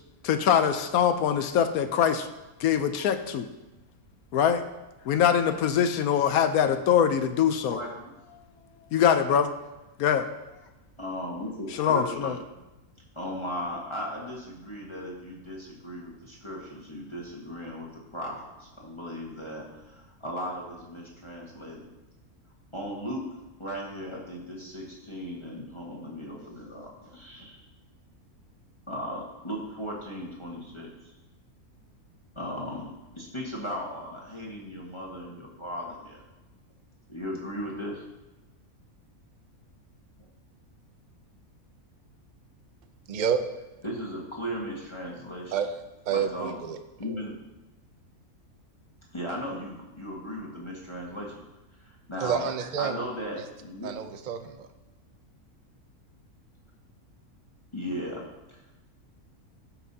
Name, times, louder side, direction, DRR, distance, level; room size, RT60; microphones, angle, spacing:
voice 1, 0.2-2.3 2.6-3.5 4.3-4.6 5.1-7.8 8.9-9.5 10.0-10.3 11.8-12.3, left 8 dB, 75° left, 9 dB, 1.1 m, -23 dB
voice 2, 11.0-12.4 13.1-21.8 22.7-23.2 23.6-27.6 28.9-31.1 32.3-32.9 33.1-36.2 37.1-38.0 43.8-45.5 46.1-46.6 47.0-47.3 49.1-51.3 51.8-52.5 52.8-53.9 57.7-58.6, equal, 20° left, -4 dB, 1.4 m, -37 dB
voice 3, 43.1-43.4 45.5-45.7 46.1-46.8 52.2-53.1 53.8-54.7, right 8 dB, 55° right, 8 dB, 0.5 m, -29 dB
15.0 x 5.8 x 2.8 m, 1.0 s
omnidirectional pair, 1.6 m